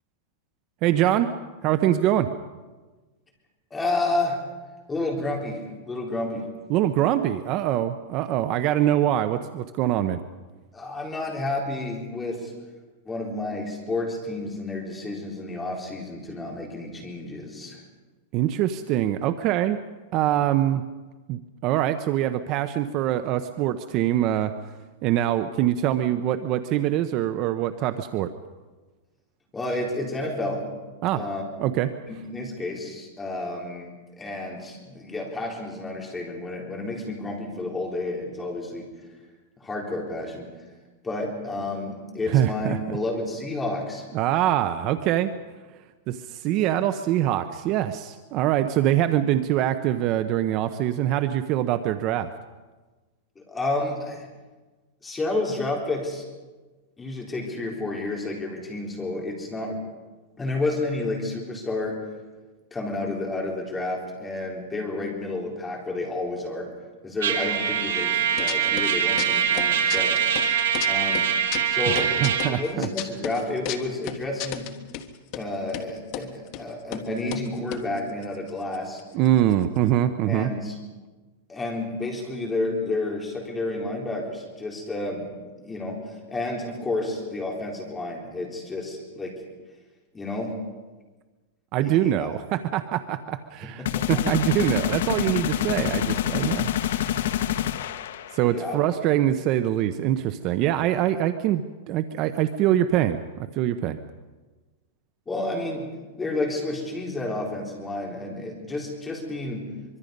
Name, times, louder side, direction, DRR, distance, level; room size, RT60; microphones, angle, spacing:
voice 1, 0.8-1.4 1.6-2.3 6.7-10.2 18.3-19.8 20.1-20.8 21.3-24.5 25.0-28.3 31.0-31.2 31.6-31.9 42.3-42.8 44.1-45.3 46.1-52.3 71.9-72.9 79.1-80.5 91.7-97.5 98.3-104.0, right 12 dB, 35° right, 10 dB, 0.8 m, -24 dB
voice 2, 3.7-4.4 4.9-6.5 10.7-12.5 13.0-17.8 29.5-30.7 31.1-31.4 32.1-38.9 39.6-40.5 41.0-44.1 53.4-54.3 55.0-56.2 57.0-59.8 60.4-62.0 62.7-66.7 67.0-70.3 70.8-71.3 71.7-74.7 75.3-79.0 80.3-80.7 81.5-89.4 90.1-90.5 91.8-92.3 93.6-94.2 98.5-98.8 105.3-105.9 106.2-109.7, left 2 dB, 10° left, 0 dB, 4.1 m, -30 dB
Trumpet, 67.2-72.6, right 8 dB, 85° right, 5.2 m, -23 dB
sound 1, 68.1-68.9 69.2-70.9 71.1-75.1 75.3-75.4 75.7-76.3 76.5-76.6 76.9-77.1 77.3-79.0 79.3-79.4 79.5-79.9, left 12 dB, 40° left, 1.4 m, -33 dB
sound 2, 93.9-98.6, left 12 dB, 70° left, 1.0 m, -26 dB
24.5 x 23.5 x 5.3 m, 1.3 s
supercardioid pair, 165°, 0 cm